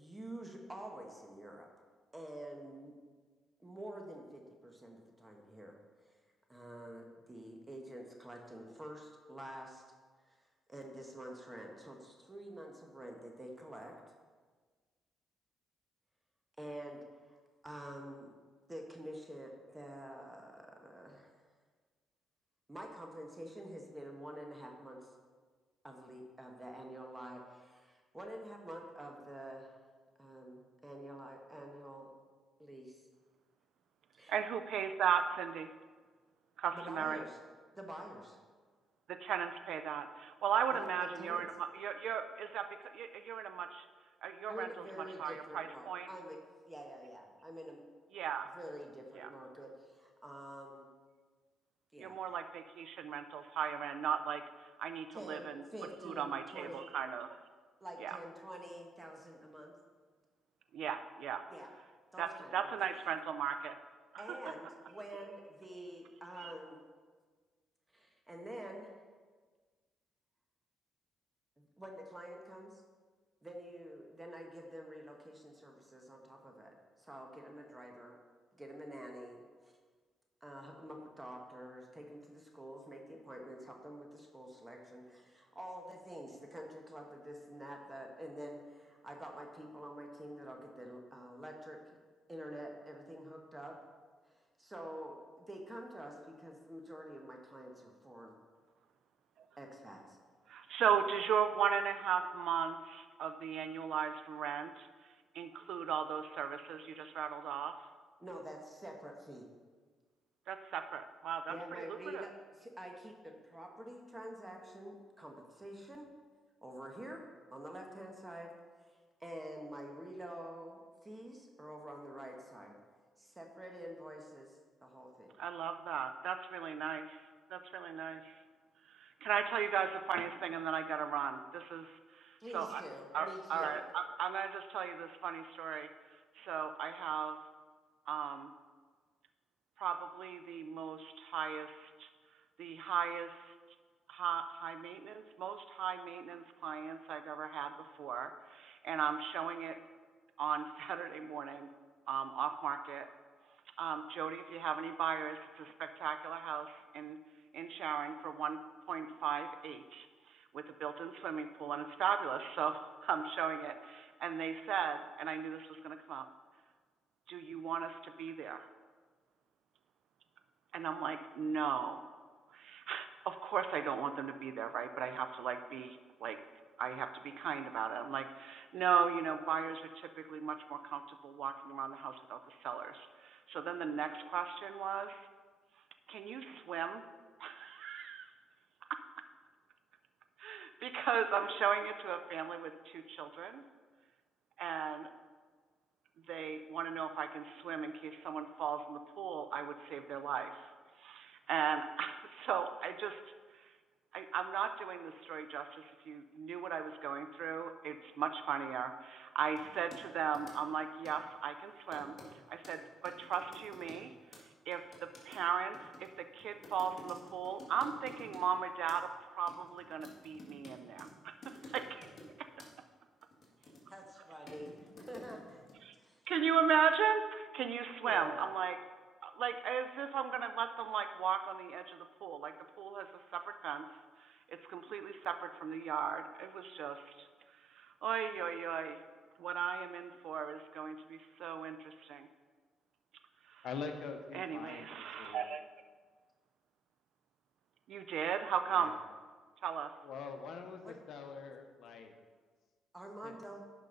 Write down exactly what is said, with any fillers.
Usually, always in Europe, and more than fifty percent of the time here. Uh, the agent's collecting first, last, and this month's rent. So it's three months of rent that they collect. And um, the commission, the, my compensation has been one and a half months of, le of the annual life, one and a half month of the um, annual annual lease. And who pays that, Cindy? Customary. The buyers. The buyers. The tenants pay that. Well, I would Not imagine you're in. A, you're, you're. Is that because you're, you're in a much. Uh, your rental is much higher price point. I'm a, yeah, yeah, yeah. I'm in a yeah. very different yeah. market. Um, yeah. You're more like vacation rentals, higher end, not like I need to ten, live and fifteen, put food on my twenty, table, kind of. Like yeah. ten, twenty thousand a month. Yeah, yeah. Yeah. That's that's a nice rental market. And when the um, and then when the client comes, then you then I give them relocation services on top of it. So I'll get them a driver, get them a nanny, uh, hook them up with doctors, take them to the schools, make the appointments, help them with the school selection, all the things, the country club, with this and that, that, and then I got my people on my team that I'll get the uh, electric, internet, everything hooked up. So they come to us because the majority of my clients are foreign expats. So does your one and a half months of the annualized rent include all those services you just rattled off? No, that's separate fee. That's separate. Wow, that's yeah, pretty lucrative. I keep the property transaction compensation over here on the left-hand side, and my relo fees are over on the right side. Separate invoices, the whole thing. I love that. That's really nice. That's really nice. Can I tell you guys the funniest thing, and then I gotta run? This is Please so. I, I, all right, I, I'm gonna just tell you this funny story. So I have um, probably the most highest, the highest high, high maintenance, most high maintenance clients I've ever had before, and I'm showing it on Saturday morning. Um, off market. Um, Jody, if you have any buyers, it's a spectacular house in, in Sharon for one point five eight with a built-in swimming pool, and it's fabulous. So I'm showing it. And they said, and I knew this was going to come up, do you want us to be there? And I'm like, no. Of course I don't want them to be there, right? But I have to like be like, I have to be kind about it. I'm like, no, you know, buyers are typically much more comfortable walking around the house without the sellers. So then the next question was, can you swim? Because I'm showing it to a family with two children, and they want to know if I can swim in case someone falls in the pool, I would save their life. And so I just, I, I'm not doing the story justice. If you knew what I was going through, it's much funnier. I said to them, I'm like, yes, I can swim. I said, but trust you me, if the parents, if the kid falls in the pool, I'm thinking mom or dad are probably going to beat me in there. Like, that's funny. Can you imagine? Can you swim? I'm like, like as if I'm going to let them like walk on the edge of the pool. Like the pool has a separate fence. It's completely separate from the yard. It was just, oy, oy, oy. What I am in for is going to be so interesting. I like how. Anyways. You did? How come? Tell us. Well, one was the seller, like. Armando.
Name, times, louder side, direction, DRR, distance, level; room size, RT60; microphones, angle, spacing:
voice 1, 0.0-1.7 2.1-2.9 3.6-5.8 6.5-9.8 10.3-10.4 10.7-13.9 16.6-17.4 17.6-18.3 18.7-21.3 22.7-25.0 25.8-29.8 30.2-32.1 32.6-33.0 34.2-34.4 36.7-37.4 37.7-38.4 40.7-41.5 44.5-46.4 46.7-47.8 48.5-50.9 51.9-52.4 55.1-57.0 57.8-59.7 61.5-61.7 62.1-63.1 64.2-66.8 67.9-68.9 71.6-72.8 73.4-78.2 78.5-79.7 80.4-91.8 92.3-93.8 94.2-98.3 99.6-100.2 108.2-109.4 111.5-116.1 116.6-117.2 117.5-118.5 118.8-122.8 123.2-125.4 132.4-133.8 223.9-225.6 226.0-226.2 228.0-228.5 250.8-250.9 252.9-253.6, right 1 dB, 15° right, 2 dB, 1.3 m, -48 dB
voice 2, 34.3-35.7 36.6-37.2 39.1-43.9 44.2-44.7 45.2-46.1 48.1-48.5 49.2-49.3 52.0-54.4 54.8-55.6 56.0-57.4 58.0-58.2 60.7-61.4 62.2-63.8 64.1-64.4 66.4-66.5 99.4-99.5 100.5-104.9 105.3-107.7 110.5-111.8 112.1-112.2 125.4-127.2 127.5-128.4 128.9-132.8 133.1-135.9 136.4-137.4 138.1-138.5 139.8-142.1 142.6-143.5 144.1-149.8 150.4-151.7 152.1-153.1 153.8-157.2 157.5-158.6 158.9-166.3 167.3-168.7 170.7-172.0 172.5-176.4 176.8-185.3 186.1-187.0 187.4-188.3 190.4-193.6 194.6-195.1 196.3-200.7 201.0-203.2 204.1-212.1 212.5-214.1 214.7-214.8 215.2-222.1 225.9-226.0 226.3-228.8 229.2-233.9 234.2-237.3 237.7-239.0 239.4-242.3 243.5-243.7 244.3-245.6 247.9-248.9 249.6-249.9, right 8 dB, 75° right, 10 dB, 0.4 m, -37 dB
sound 1, 209.6-210.0 210.3-210.8 211.0-211.2 211.9-212.3 212.6-212.8 213.0-214.1 214.3-214.4 214.7-218.5 218.9-219.2 219.5-221.1 221.4-222.3 222.6-222.7 223.2-224.1 224.5-225.7, left 2 dB, 40° left, 1.8 m, -52 dB
voice 3, 243.6-245.4 248.7-249.0 250.0-252.1 253.2-253.3, left 5 dB, 75° left, 6 dB, 0.8 m, -44 dB
10.5 x 5.2 x 3.9 m, 1.4 s
cardioid pair, 90°, 0 cm